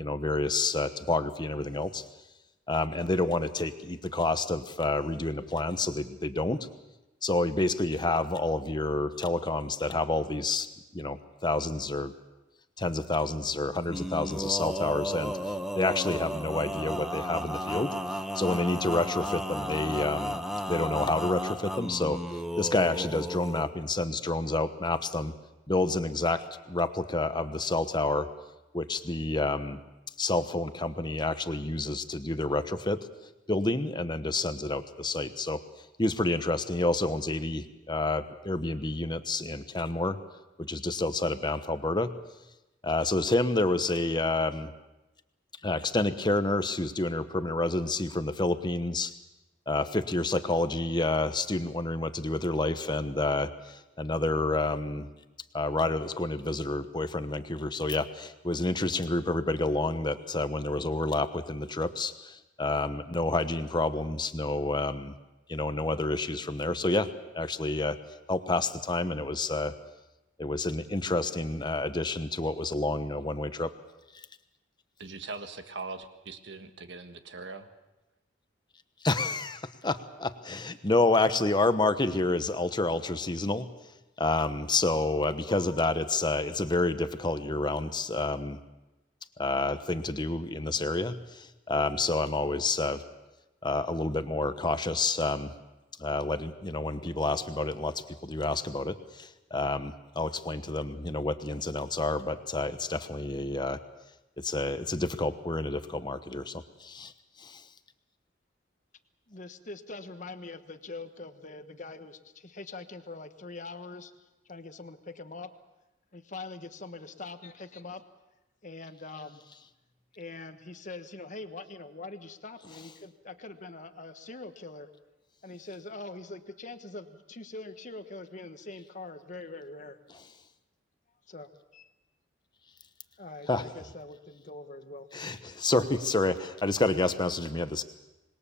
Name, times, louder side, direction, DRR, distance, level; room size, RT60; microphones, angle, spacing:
voice 1, 0.0-2.0 2.7-6.6 7.2-10.7 10.9-12.1 12.8-17.9 18.3-20.4 20.7-22.2 22.6-25.3 25.7-28.3 28.7-29.8 30.2-33.0 33.5-35.6 36.0-40.2 40.6-42.1 42.8-44.7 45.6-49.1 49.7-53.5 54.0-55.1 55.5-65.1 65.5-68.0 68.3-69.7 70.4-73.7 79.0-83.7 84.2-88.6 89.4-93.0 93.6-95.5 96.0-103.8 104.4-107.1 107.4-107.6 133.5-133.6 135.1-137.8, left 2 dB, 25° left, 11 dB, 1.1 m, -29 dB
Male singing, 13.9-23.7, equal, ahead, 1.2 m, -34 dB
voice 2, 75.0-77.7, right 3 dB, 65° right, 8 dB, 1.6 m, -41 dB
voice 3, 109.3-114.1 114.4-115.5 116.1-118.0 118.6-119.4 120.2-124.9 125.4-130.4 131.3-131.8 133.2-135.1, left 3 dB, 40° left, 9 dB, 1.3 m, -43 dB
26.0 x 21.0 x 7.1 m, 1.0 s
head